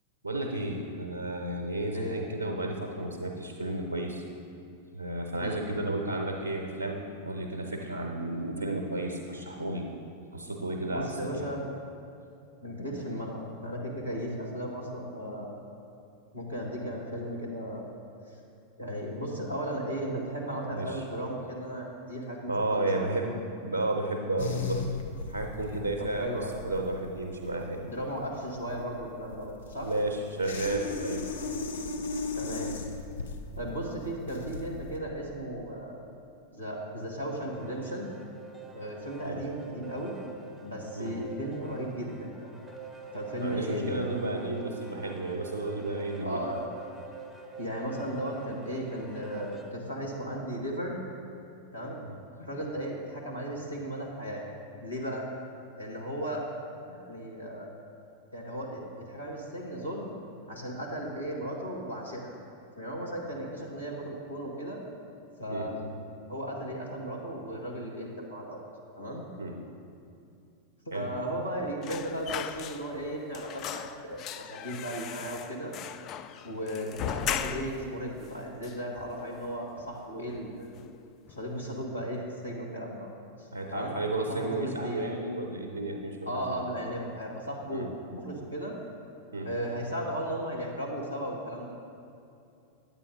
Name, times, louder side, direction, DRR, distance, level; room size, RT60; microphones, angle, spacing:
voice 1, 0.2-4.2 4.9-9.9 10.3-11.5 20.7-21.0 22.5-24.8 25.3-27.9 29.8-31.3 39.2-39.5 40.9-41.1 43.4-46.4 52.0-52.2 65.5-65.7 69.4-69.6 70.9-71.1 83.5-86.6 87.7-87.9 89.3-89.5, right 2 dB, 80° right, 1 dB, 0.7 m, -32 dB
voice 2, 5.4-5.7 10.9-11.6 12.6-15.6 16.3-17.9 18.3-18.4 18.8-23.1 26.0-26.5 27.9-29.9 32.3-32.8 33.6-36.0 36.5-38.1 38.7-40.1 40.6-42.5 43.1-44.0 46.2-46.6 47.6-51.0 51.7-52.0 52.4-54.4 54.8-55.3 55.8-56.5 56.9-57.7 58.3-60.1 60.5-62.3 62.8-64.8 65.4-65.8 66.3-68.6 69.0-69.2 70.8-75.7 76.4-80.7 81.3-83.1 83.4-85.1 86.3-88.7 89.4-91.7, equal, 85° left, -3 dB, 1.5 m, -36 dB
alien ship, 24.4-35.0, left 4 dB, 65° left, 0.7 m, -36 dB
sound 1, 37.2-49.8, right 5 dB, 5° right, 0.8 m, -46 dB
sound 2, 71.8-73.1 73.3-77.9 78.2-78.3 78.6-79.4 79.8-80.0 80.3-81.0 81.3-81.5, left 10 dB, 35° left, 0.3 m, -38 dB
8.9 x 8.5 x 3.8 m, 2.5 s
figure-of-eight pair, 90°, 0 cm